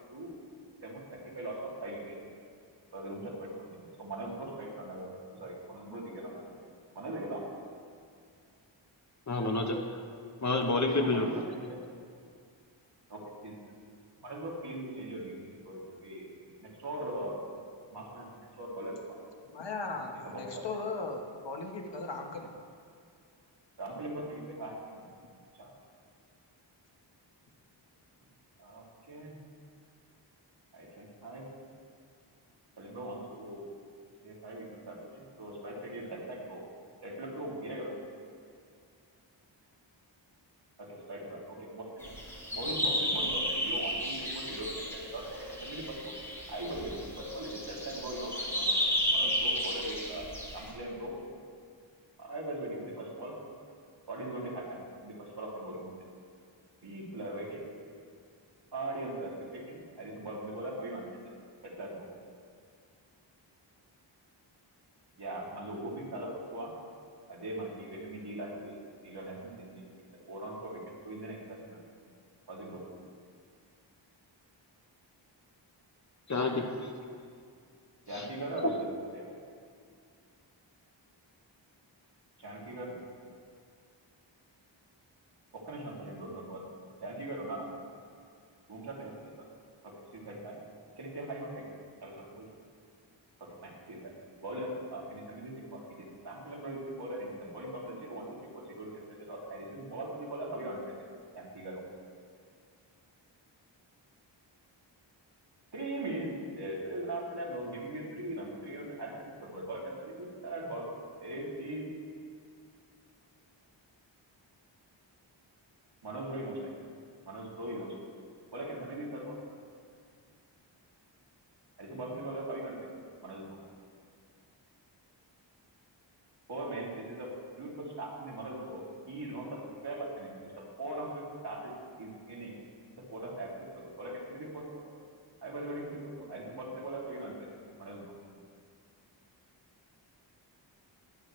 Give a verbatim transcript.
ఇప్పుడు seven thirty five లాగా flight పది నిమిషాలు పెట్టుకుంది. సో మనం కూడా ఫ్లైట్ సారీ మనం కూడా దిగడం మనం దిగదాం. మనోజ్ మనోజ్ మౌలిక ఫిల్మ్ చూడు. ఓకే మనం కూడా ప్లీజ్ ఎంజాయ్ చేయండి. Next over master next over bowler మాయా నెక్స్ట్ ఓవర్ బౌలింగ్ హిట్ కదా రాంకల్ రాంకల్ को टीम में काम अच्छा ओके आई कैन फाइंड बल्लो हमको ये फाइव विकेट का तो स्ट्राइक पे गेम लगता है तो एटलर को गिरेगा अगर स्ट्राइक पर ओके बॉलिंग बॉलिंग लो लो ये मत को I will but set ball और दो बॉलर का कंप्लेन को I will wait the first ball. What is going to happen in the first ball of the bowling? People are waiting. Audience are waiting. I think ball the bowler three one. Let that go. Yeah, allo opening kala hua. Ade manki wicket ni deal aayindi. Deal aayindi. Four on for wicket two in the next seven. Adi go. Charti. Charti kala. Charti kala. ఒక్క నిమిషం thank you గారు నా room shot okay see side back can you take my okay nice see back bowler in is releasing for it is sample by the bowler in the bowling of the zero one four zero set of I is ball the bowler for your thank you గారు three minutes is after that no giving it three no three are happy for ball that ball A tea Manoj bro use Manoj bro use बोला कि मैंने भी करो ऐसे बात नहीं वाला पारी करते Manoj bro four man this is a beautiful start in the Manoj Bro. He is not the clever thing. The four of them started his inning in the fourth attack. बोला कि किसी को I was very ऐसे बात नहीं वाला पारी करते मनोज Bro.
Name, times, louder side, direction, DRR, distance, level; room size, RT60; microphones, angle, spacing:
voice 1, 0.8-2.2 2.9-6.6 6.9-7.4 11.0-11.4 11.7-11.8 13.1-13.6 14.2-15.3 15.6-16.3 16.6-17.3 17.9-18.3 18.6-19.2 20.2-20.6 23.8-25.0 25.6-25.7 28.6-29.3 30.7-31.5 32.8-33.7 34.2-36.6 37.0-37.9 40.8-41.4 41.7-42.2 42.5-46.1 46.5-50.2 50.5-51.1 52.2-53.4 54.1-55.9 56.8-57.6 58.7-61.1 61.8-62.1 65.2-66.7 67.3-68.7 69.0-69.8 70.3-71.8 72.5-72.8 78.1-78.8 79.1-79.3 82.4-83.0 85.5-86.6 87.0-87.7 88.7-89.2 89.8-90.6 91.0-91.7 92.0-92.5 93.4-94.0 94.4-100.9 101.3-101.8 105.7-110.8 111.2-111.9 116.0-116.7 117.2-118.0 118.5-119.4 121.8-122.8 123.2-123.4 126.5-127.3 127.6-131.7 132.0-132.5 133.1-134.8 135.4-137.5 137.8-138.0, right 1 dB, 60° right, -4 dB, 2.8 m, -40 dB
voice 2, 9.3-9.8 10.4-11.3 76.3-76.9 78.1-78.2 78.6-78.7, left 2 dB, 40° left, 3 dB, 1.0 m, -29 dB
voice 3, 19.4-22.5, left 3 dB, 65° left, 2 dB, 1.4 m, -38 dB
sound 1, 42.0-50.7, equal, 5° left, 2.6 m, -33 dB
20.0 x 9.2 x 3.3 m, 2.2 s
wide cardioid pair, 115°, 46 cm